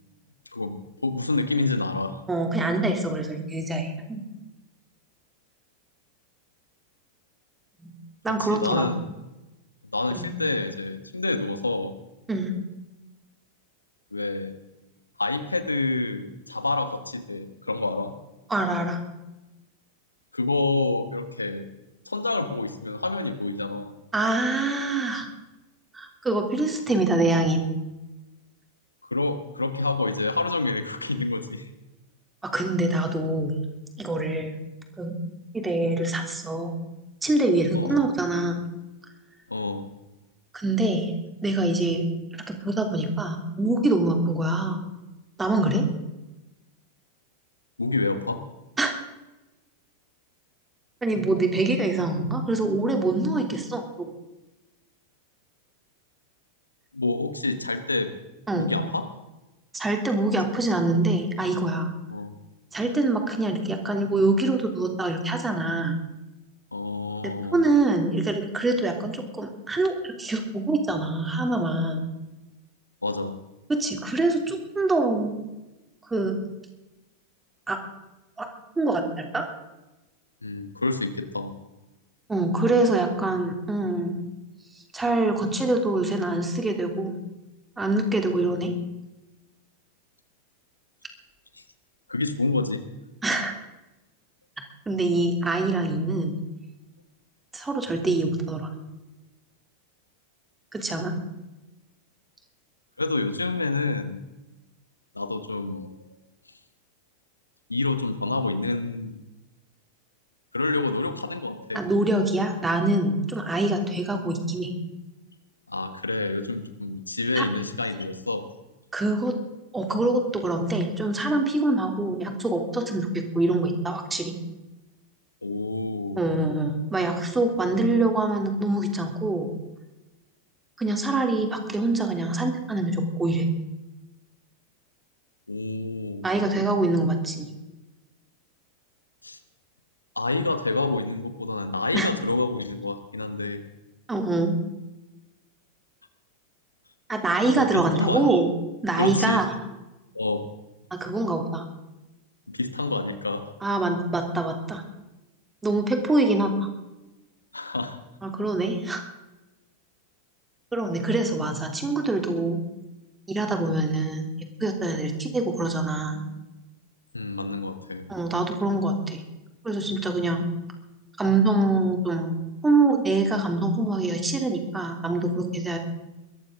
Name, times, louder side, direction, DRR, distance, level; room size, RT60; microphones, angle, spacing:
voice 1, 0.5-2.2 8.3-9.1 9.9-12.0 14.1-14.5 15.2-18.1 20.3-21.7 22.1-23.9 29.0-31.7 37.7-38.0 39.5-39.9 47.8-48.4 56.9-58.1 58.5-59.1 62.1-62.3 66.7-67.6 73.0-73.4 80.4-81.5 92.1-92.8 103.0-104.2 105.1-106.0 107.7-109.2 110.5-111.8 115.7-118.5 125.4-126.2 135.5-136.3 139.2-139.4 140.2-143.6 147.5-148.3 148.9-149.4 150.1-150.5 152.5-153.5 157.5-158.0 167.1-168.1, left 3 dB, 80° left, 11 dB, 1.3 m, -28 dB
voice 2, 2.3-4.2 7.8-7.9 8.2-8.9 10.2-10.3 12.3-12.5 18.5-19.0 24.1-25.3 25.9-27.6 32.5-33.6 34.0-34.6 35.0-35.2 35.5-36.8 37.2-38.6 40.5-41.1 41.4-42.0 42.5-44.8 45.4-45.9 48.8-48.9 51.0-54.1 58.5-58.7 59.7-61.9 62.7-66.0 67.5-72.0 73.7-75.4 76.1-76.3 77.7-77.8 78.4-78.5 78.8-79.4 82.3-84.2 84.9-87.2 87.8-88.8 93.2-93.5 94.9-96.3 97.5-98.7 100.7-101.2 111.7-114.7 117.4-117.5 118.9-119.4 119.7-124.3 126.2-129.5 130.8-133.5 136.2-137.5 141.9-142.1 144.1-144.6 147.1-148.5 148.8-149.5 151.0-151.6 153.6-154.8 155.6-156.5 158.2-159.0 160.7-162.6 163.3-164.3 164.6-166.2 168.1-169.2 169.6-170.5 171.2-172.3 172.6-175.8, right 2 dB, 10° right, 4 dB, 3.2 m, -25 dB
22.5 x 14.0 x 3.8 m, 1.0 s
figure-of-eight pair, 90°, 0 cm